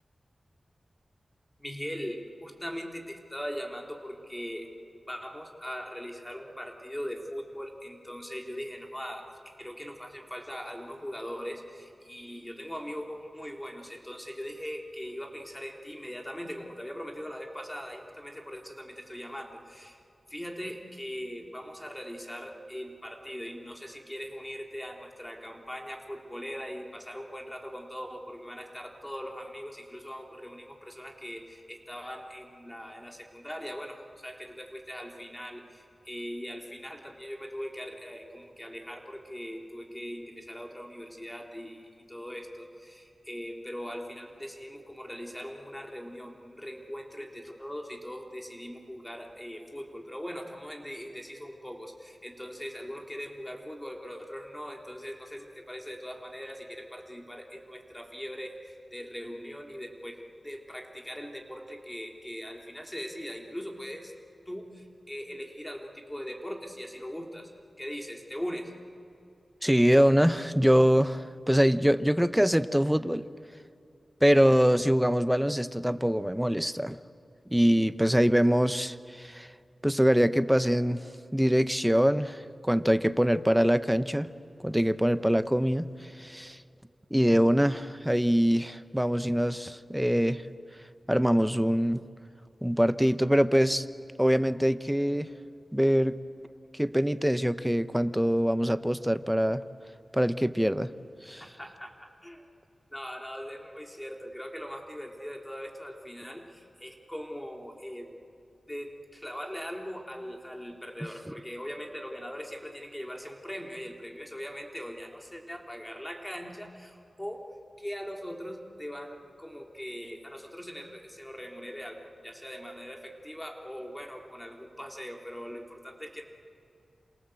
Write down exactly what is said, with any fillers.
Miguel, justamente te estaba llamando porque vamos a realizar un partido de fútbol, entonces yo dije, no, ah, creo que nos hacen falta algunos jugadores y yo tengo amigos muy buenos, entonces yo dije que iba a pensar en ti inmediatamente, como te había prometido la vez pasada, y justamente por eso también te estoy llamando. Fíjate que vamos a realizar el partido y no sé si quieres unirte a nuestra campaña futbolera y pasar un buen rato con todos porque van a estar todos los amigos, incluso reunimos personas que estaban en la, en la secundaria. Bueno, sabes que tú te fuiste al final eh, y al final también yo me tuve que, eh, como que alejar porque tuve que ingresar a otra universidad y, y todo esto. Eh, pero al final decidimos como realizar una reunión, un reencuentro entre todos y todos decidimos jugar eh, fútbol. Pero bueno, estamos indecisos un poco. Entonces, algunos quieren jugar fútbol, pero otros no. Entonces, no sé si te parece de todas maneras, si quieren participar en nuestra fiebre de reunión y después de practicar el deporte que, que al final se decida. Incluso puedes tú eh, elegir algún tipo de deporte si así lo gustas. ¿Qué dices? ¿Te unes? Sí, de una. Yo, pues ahí, yo, yo creo que acepto fútbol, pero si jugamos baloncesto tampoco me molesta. Y pues ahí vemos, pues tocaría que pasen dirección, cuánto hay que poner para la cancha, cuánto hay que poner para la comida. Y de una, ahí vamos y nos eh, armamos un, un partidito, pero pues obviamente hay que ver qué penitencia o qué, cuánto vamos a apostar para, para el que pierda. No, no, es muy cierto. Creo que lo más divertido de todo esto al final es como eh, de clavarle algo al, al perdedor, porque obviamente los ganadores siempre tienen que llevarse un premio y el premio es obviamente o ya no sé, pagar la cancha o que a los otros te van como que a nosotros se, nos- se nos remunere algo, ya sea de manera efectiva o bueno, con algún paseo, pero lo importante es que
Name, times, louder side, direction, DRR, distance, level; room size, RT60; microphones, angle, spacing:
voice 1, 1.6-4.7 5.1-64.1 64.4-67.5 67.8-68.7 101.6-102.4 102.9-108.1 108.7-117.5 117.8-126.2, equal, 15° left, 2 dB, 3.4 m, -40 dB
voice 2, 69.6-73.2 74.2-77.0 77.5-79.5 79.8-81.0 81.3-84.3 84.6-85.9 86.2-86.6 87.1-90.4 91.1-92.0 92.6-93.8 94.2-95.3 95.7-96.2 96.8-99.6 100.1-100.9 101.3-101.4, equal, 5° right, 12 dB, 1.0 m, -24 dB
28.0 x 27.0 x 7.9 m, 2.6 s
cardioid pair, 55°, 0 cm